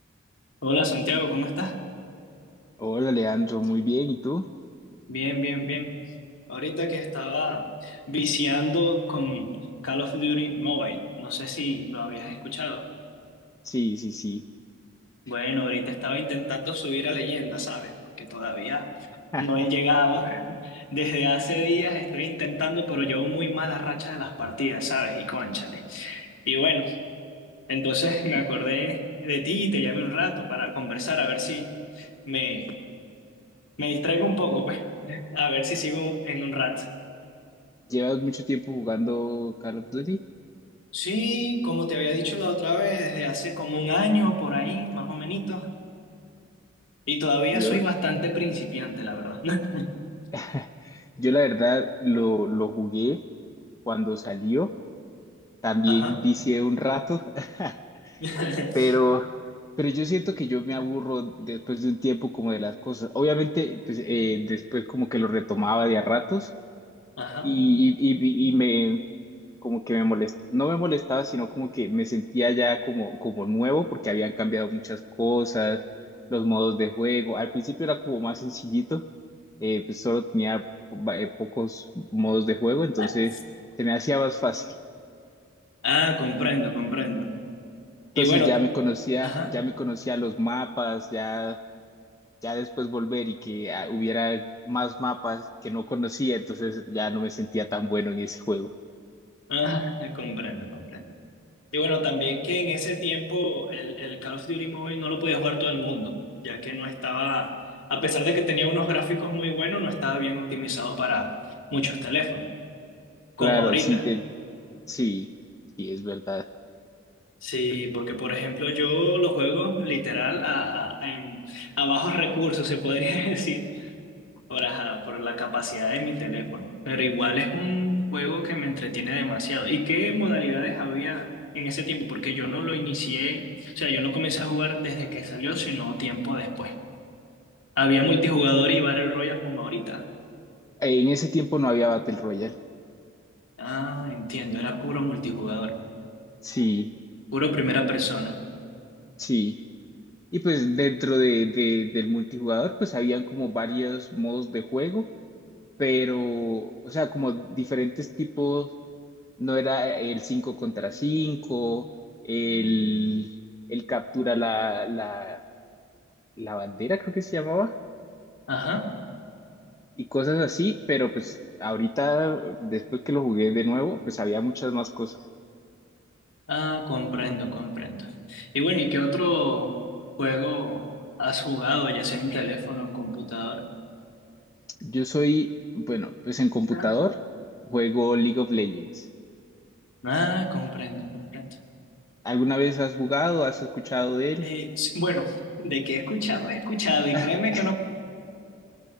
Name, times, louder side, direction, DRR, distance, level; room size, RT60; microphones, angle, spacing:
voice 1, 0.6-1.8 5.1-5.9 6.5-9.6 9.8-12.9 15.3-18.9 19.4-27.0 27.7-31.7 32.0-32.7 33.8-36.9 40.9-45.7 47.1-49.9 55.9-56.2 58.2-58.9 67.2-67.5 83.0-83.1 85.8-87.3 88.2-88.6 89.2-89.5 99.5-101.1 101.7-106.2 106.4-107.5 107.9-111.3 111.7-112.5 113.4-114.0 117.4-123.9 124.5-136.7 137.8-140.0 143.6-145.8 147.3-148.4 168.5-168.9 176.5-179.8 180.2-180.8 181.2-183.7 186.7-186.9 190.0-191.5 194.4-197.7, left 2 dB, 75° left, 3 dB, 2.2 m, -27 dB
voice 2, 2.8-4.5 13.6-14.4 19.3-19.5 37.9-40.2 47.5-47.8 50.3-53.2 53.9-54.7 55.6-57.8 58.0-58.2 58.7-59.3 59.8-66.5 67.4-69.0 69.6-75.8 76.3-79.0 79.6-80.6 80.9-83.4 83.8-84.7 88.2-91.6 92.4-98.7 113.4-114.2 114.9-115.3 115.8-116.5 140.8-142.5 146.4-146.9 149.2-149.6 150.3-155.0 155.8-158.7 159.4-161.9 162.2-163.4 163.7-165.4 166.4-167.8 170.0-175.2 184.8-187.2 187.7-189.1 192.2-194.5 197.1-197.7, left 1 dB, 15° left, 9 dB, 0.5 m, -26 dB
24.5 x 22.5 x 6.3 m, 2.5 s
head